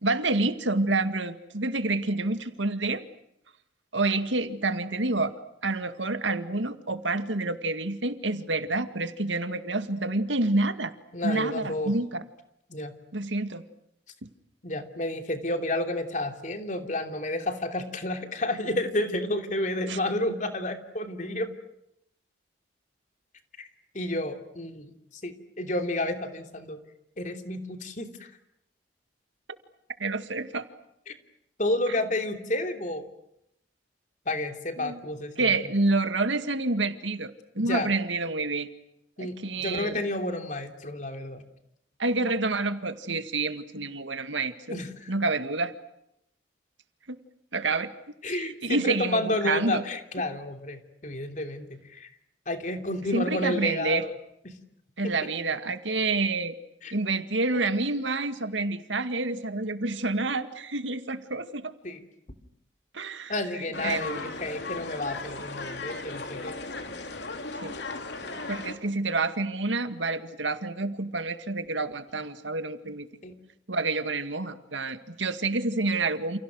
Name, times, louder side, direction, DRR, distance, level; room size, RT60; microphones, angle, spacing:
voice 1, 0.0-3.0 3.9-5.3 5.6-10.9 11.2-12.2 13.1-13.6 19.9-20.0 30.0-30.7 34.8-35.0 35.4-38.7 39.2-40.0 42.0-44.8 45.1-45.7 47.5-47.9 48.2-49.8 53.1-54.0 55.0-56.5 56.9-61.7 62.9-63.3 63.8-64.3 67.6-67.7 68.5-73.1 73.7-76.4, right 3 dB, 90° right, 10 dB, 2.1 m, -28 dB
voice 2, 11.1-11.9 12.7-13.0 14.6-21.5 23.6-23.7 23.9-26.8 27.2-28.1 31.1-31.2 31.6-33.1 34.2-35.6 37.6-37.9 39.2-41.5 44.7-45.1 48.2-52.1 52.5-54.1 54.4-54.5 55.0-55.3 56.8-56.9 57.5-57.8 61.8-62.0 63.3-66.5 73.2-73.3, left 1 dB, 40° left, 6 dB, 3.0 m, -31 dB
sound 1, 63.7-68.7, left 3 dB, 65° left, 3.3 m, -36 dB
29.5 x 29.5 x 6.4 m, 0.78 s
head